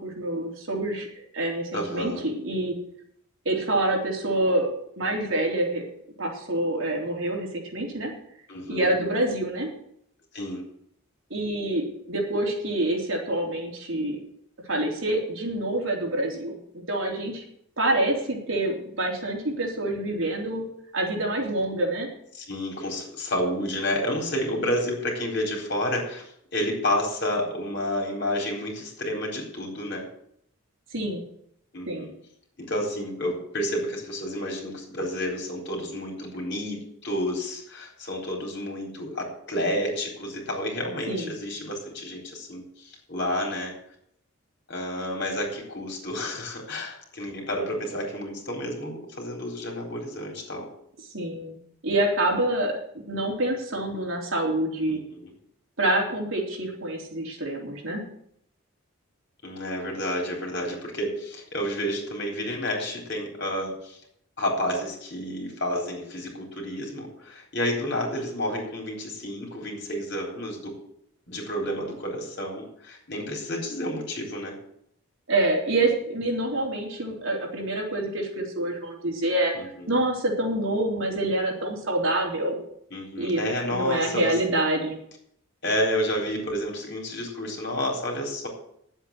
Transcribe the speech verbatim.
os meus sogros é, recentemente, uhum. e eles falaram a pessoa mais velha passou, é, morreu recentemente, né? Uhum. E era do Brasil, né? Sim. E depois que esse atualmente falecer, de novo é do Brasil. Então a gente parece ter bastante pessoas vivendo a vida mais longa, né? Sim, com saúde, né? Eu não sei, o Brasil, para quem vê de fora, ele passa uma imagem muito extrema de tudo, né? Sim, hum. sim. Então, assim, eu percebo que as pessoas imaginam que os brasileiros são todos muito bonitos, são todos muito atléticos e tal, e realmente sim. existe bastante gente assim lá, né? Uh, mas a que custo? Que ninguém para pra pensar que muitos estão mesmo fazendo uso de anabolizante e tal. Sim, e acaba não pensando na saúde para competir com esses extremos, né? É verdade, é verdade, porque eu vejo também, vira e mexe, tem uh, rapazes que fazem fisiculturismo, e aí do nada eles morrem com vinte e cinco, vinte e seis anos do, de problema do coração, nem precisa dizer o motivo, né? É, e, e normalmente a, a primeira coisa que as pessoas vão dizer é uhum. nossa, é tão novo, mas ele era tão saudável, uhum. e é, não nossa, é a realidade. É, eu já vi, por exemplo, o seguinte discurso, nossa, olha só,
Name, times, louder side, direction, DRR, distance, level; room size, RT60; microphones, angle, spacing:
voice 1, 0.0-2.7 3.4-4.7 5.0-5.9 6.2-8.1 8.7-9.7 11.3-14.2 14.7-17.4 17.8-20.6 20.9-22.1 30.9-31.2 31.9-32.1 41.1-41.3 51.1-51.5 51.8-52.8 53.1-55.0 55.8-58.0 75.3-82.6 83.2-85.0, right 1 dB, 65° right, 0 dB, 3.5 m, -26 dB
voice 2, 1.7-2.2 8.5-8.9 10.3-10.6 22.3-30.1 31.7-32.1 32.6-43.8 44.7-50.7 54.9-55.3 59.4-64.0 64.4-70.7 71.3-74.5 79.6-80.0 82.9-84.3 85.6-88.5, left 1 dB, 50° left, 0 dB, 4.1 m, -30 dB
10.5 x 8.0 x 8.9 m, 0.70 s
head